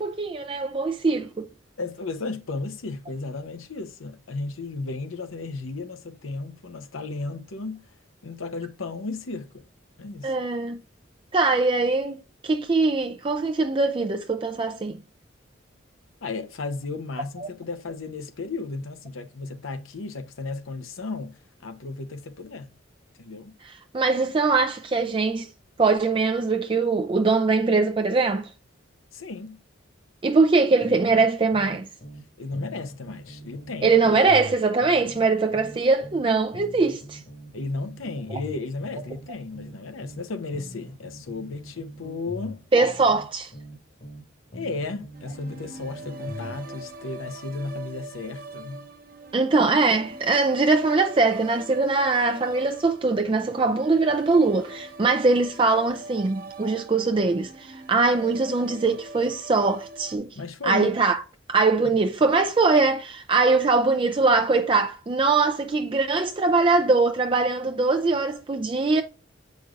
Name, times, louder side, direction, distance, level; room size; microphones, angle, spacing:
voice 1, 0.0-1.5 10.2-10.8 11.3-12.2 12.4-15.0 17.4-17.5 23.6-25.5 25.8-28.5 30.2-31.9 33.8-37.2 42.7-43.5 49.3-60.4 60.6-61.2 61.5-69.0, right 3 dB, 25° right, 0.3 m, -22 dB
voice 2, 1.8-7.9 8.2-9.6 10.0-10.3 16.2-22.7 23.2-23.5 29.1-29.6 32.4-34.2 37.5-42.6 44.5-48.9 60.3-60.9, left 3 dB, 85° left, 0.7 m, -34 dB
sound 1, 30.8-32.3 32.5-36.2 36.5-40.2 40.5-44.2 44.5-46.6, equal, 45° left, 1.3 m, -42 dB
sound 2, 45.1-60.2, right 2 dB, 45° right, 0.8 m, -42 dB
7.6 x 5.3 x 2.4 m
head